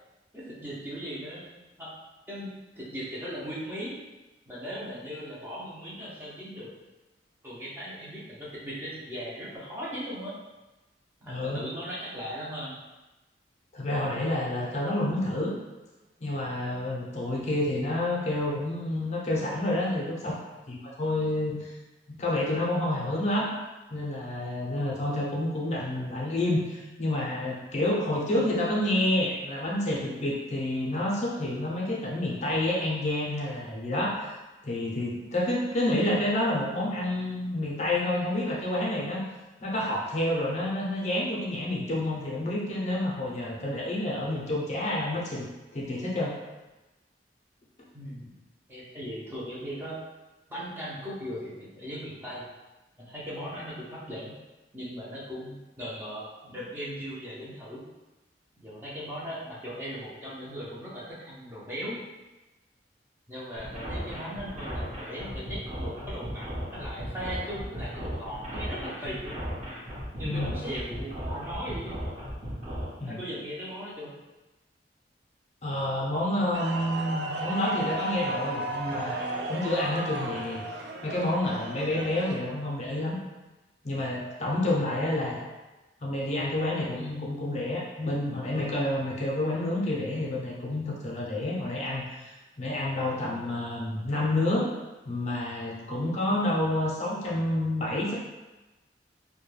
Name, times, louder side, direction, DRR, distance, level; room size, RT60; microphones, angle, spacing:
voice 1, 0.3-1.9 2.3-4.0 4.5-6.7 7.4-10.3 11.2-12.8 47.9-48.3 48.7-50.0 50.5-52.5 53.0-54.3 54.7-57.8 58.6-62.0 63.3-69.5 70.2-72.0 73.0-74.1, equal, 10° right, -8 dB, 0.5 m, -38 dB
voice 2, 11.2-11.6 13.7-15.5 16.2-20.3 20.7-21.7 22.2-23.5 23.9-34.4 34.6-39.2 39.6-45.4 45.7-46.3 70.2-70.5 73.0-73.2 75.6-80.6 81.0-83.2 83.8-85.4 86.0-94.7 95.1-98.1, left 1 dB, 40° left, -4 dB, 0.5 m, -29 dB
sound 1, 63.6-72.9, equal, 40° right, 0.8 m, -36 dB
sound 2, 76.5-82.4, right 2 dB, 65° right, 0.3 m, -34 dB
2.2 x 2.1 x 3.1 m, 1.1 s
head